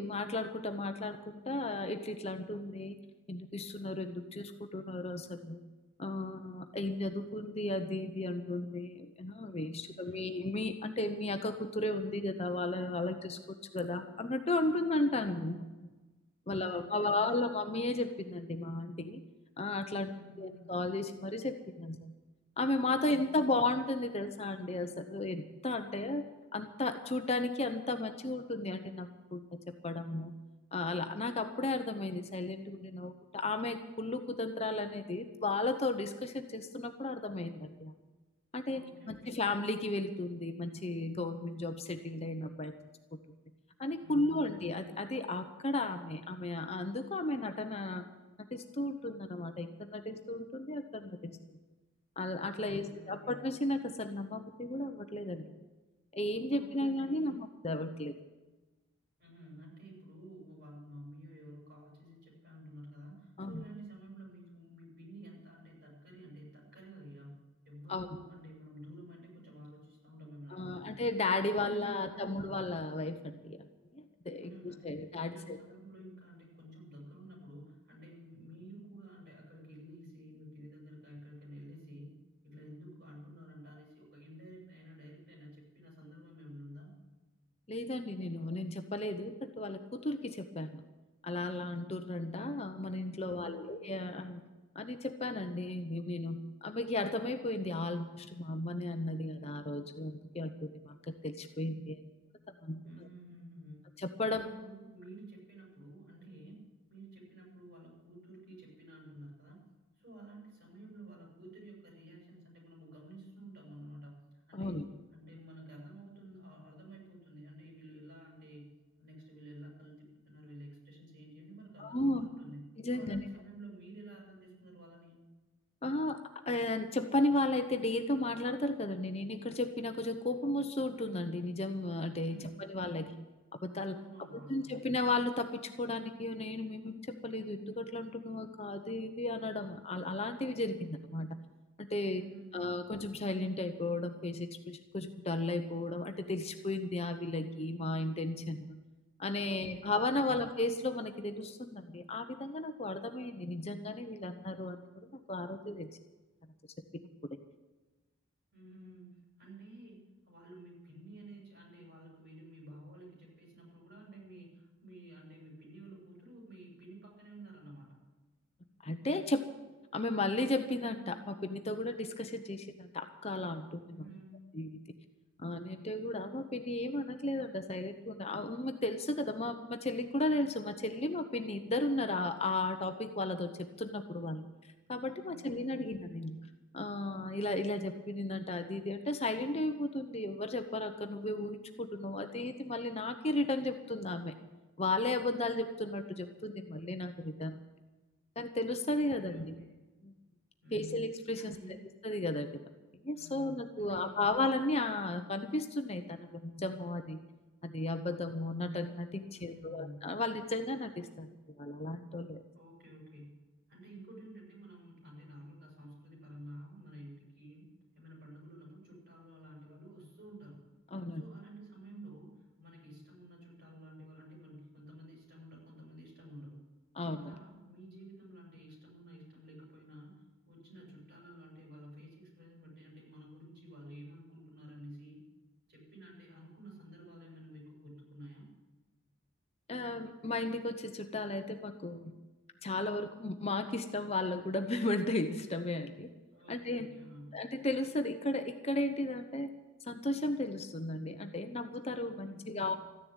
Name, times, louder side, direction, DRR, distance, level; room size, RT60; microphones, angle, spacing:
voice 1, 0.0-3.0 3.3-5.6 6.0-13.4 13.7-15.6 16.5-19.2 19.6-20.1 20.4-22.1 22.6-26.2 26.5-29.4 29.8-30.3 30.7-37.9 38.5-42.7 43.8-48.0 48.5-51.6 52.2-55.5 56.1-58.1 63.4-63.6 67.9-68.1 70.5-73.7 73.9-75.6 87.7-90.8 91.2-94.4 94.7-102.0 102.5-102.8 104.0-104.4 114.5-114.8 121.8-122.3 122.8-123.2 125.8-126.2 126.5-133.1 133.6-134.0 134.3-141.3 141.8-142.2 142.5-148.8 149.2-154.8 155.3-155.9 156.9-157.0 168.8-169.5 169.9-174.0 174.5-174.7 175.4-183.5 183.8-184.5 184.9-186.4 186.7-194.3 194.8-197.6 198.4-199.5 200.0-200.1 200.7-201.5 202.0-202.6 203.0-207.2 207.6-211.3 211.6-212.4 220.9-221.2 226.9-227.2 239.7-242.1 242.6-246.1 246.5-246.9 247.3-249.5 249.8-252.8, left 2 dB, 30° left, 7 dB, 0.8 m, -35 dB
voice 2, 9.8-10.3 16.5-17.6 20.1-20.7 23.1-23.7 38.7-39.3 44.0-44.6 52.6-53.5 56.5-57.3 59.2-67.4 67.6-71.1 71.5-72.7 74.4-82.1 82.4-86.9 93.2-93.7 102.8-103.9 104.2-106.6 106.9-109.6 110.0-114.1 114.5-114.8 115.1-122.6 122.9-125.2 132.3-132.5 133.9-134.8 142.1-142.6 149.4-150.4 158.5-168.0 173.9-174.4 185.2-186.0 199.0-199.8 200.6-201.1 201.4-201.9 203.1-204.3 209.3-210.1 212.5-213.4 213.7-217.7 218.0-220.6 221.1-226.6 227.2-235.2 235.7-238.5 246.3-247.4 252.2-252.7, right 1 dB, 50° right, -1 dB, 7.0 m, -52 dB
14.0 x 10.5 x 9.1 m, 1.2 s
head